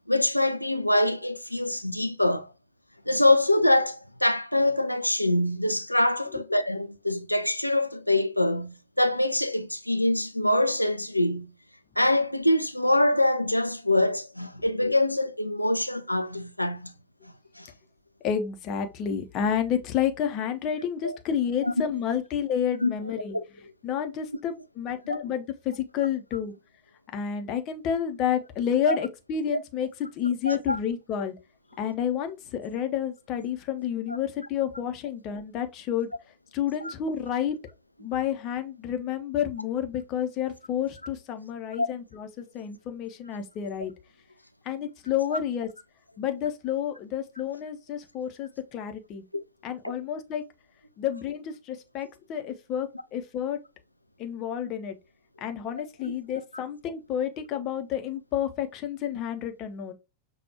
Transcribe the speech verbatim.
which might be why it feels deeper. There's also that tactile connection, the scratch of the pen, the texture of the paper that makes the experience more sensory. And it becomes more than just words, it becomes an emotional artifact. Exactly. And it's like a handwriting just creates a multi layered memory, not just the metal but the physical too. And I can tell that layered experience makes it easier to recall. And I once read a study from the University of Washington that showed students who write by hand remember more because they are forced to summarize and process the information as they write. And it's slower, yes, but the slow the slowness just forces the clarity, and almost like the brain just respects the effort effort involved in it. And honestly, there's something poetic about the imperfections in handwritten note.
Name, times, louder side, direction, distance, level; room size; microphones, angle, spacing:
voice 1, 0.1-2.5 3.1-11.5 12.0-16.9 17.6-17.7 21.0-21.1 21.6-21.7 22.8-22.9 23.3-23.4 25.1-25.2 28.9-29.0 30.5-30.8 36.8-36.9 41.8-41.9 45.3-45.4 49.8-49.9, left 1 dB, 85° left, 0.3 m, -24 dB
voice 2, 18.2-23.4 23.8-26.5 27.1-31.3 31.8-36.1 36.5-37.6 38.0-43.9 44.6-45.7 46.2-49.2 49.6-50.4 51.0-53.6 54.2-55.0 55.4-59.9, left 9 dB, 35° left, 0.6 m, -30 dB
5.9 x 2.3 x 2.8 m
figure-of-eight pair, 90°, 0 cm